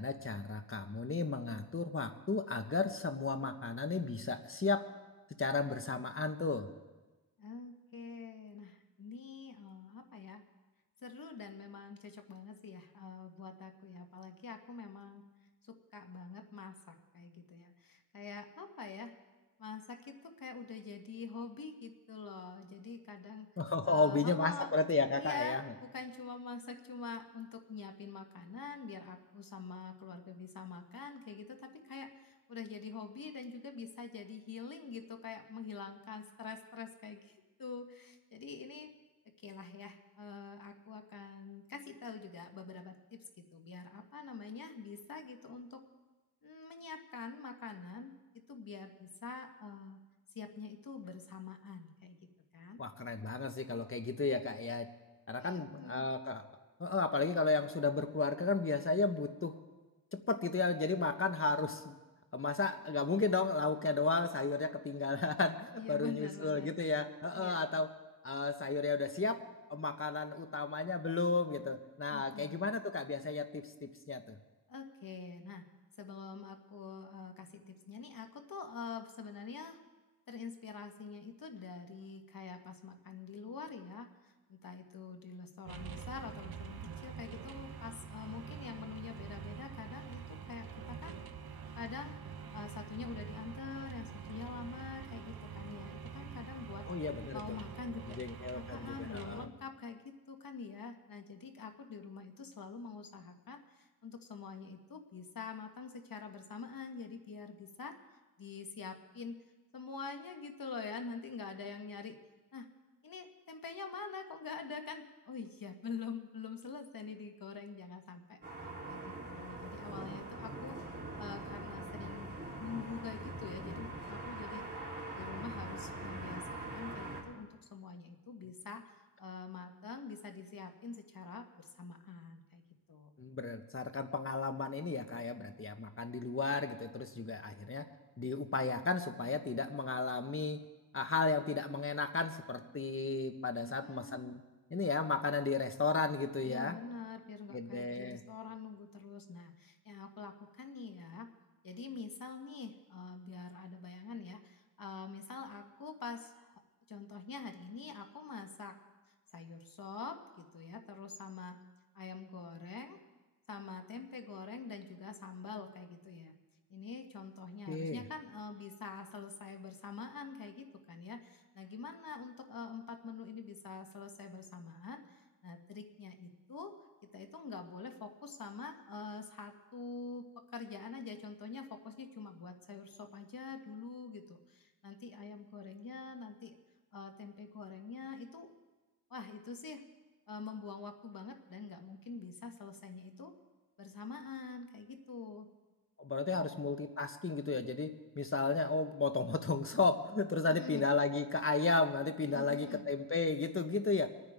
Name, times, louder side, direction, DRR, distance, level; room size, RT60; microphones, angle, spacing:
voice 1, 0.0-4.8 5.4-6.7 23.6-25.6 52.8-54.9 55.3-56.4 56.8-59.6 60.3-61.9 62.3-67.9 68.2-69.4 69.7-74.4 96.9-97.4 98.2-99.5 133.2-137.9 138.2-140.6 140.9-144.4 144.7-146.8 147.5-148.2 167.7-168.0 196.0-204.1, left 4 dB, 35° left, 8 dB, 1.3 m, -33 dB
voice 2, 7.4-10.4 11.0-15.3 15.7-19.1 19.6-23.5 23.8-24.7 25.2-38.9 39.4-43.2 43.5-45.8 46.4-48.1 48.5-50.0 50.3-52.2 52.5-52.8 55.4-56.0 65.8-66.8 67.3-67.6 72.1-72.6 74.7-75.6 76.0-79.8 80.3-84.1 84.5-91.2 91.7-92.1 92.5-96.9 97.3-98.2 98.5-108.0 108.4-109.3 109.7-112.2 112.5-112.7 113.0-118.4 118.9-120.8 121.2-122.3 122.6-124.6 125.1-132.6 132.9-133.1 143.6-144.3 146.4-151.3 151.6-156.5 156.9-158.8 159.3-161.6 161.9-163.0 163.5-166.3 166.7-176.7 177.1-186.5 186.9-188.5 189.1-189.8 190.3-193.3 193.8-195.5 196.4-196.6 200.5-200.9 202.3-202.9, left 5 dB, 65° left, 5 dB, 1.6 m, -46 dB
sound 1, 85.7-99.5, right 6 dB, 80° right, 1.0 m, -46 dB
sound 2, 118.4-127.2, right 2 dB, 30° right, 4.1 m, -43 dB
26.0 x 9.6 x 3.7 m, 1.2 s
cardioid pair, 55°, 36 cm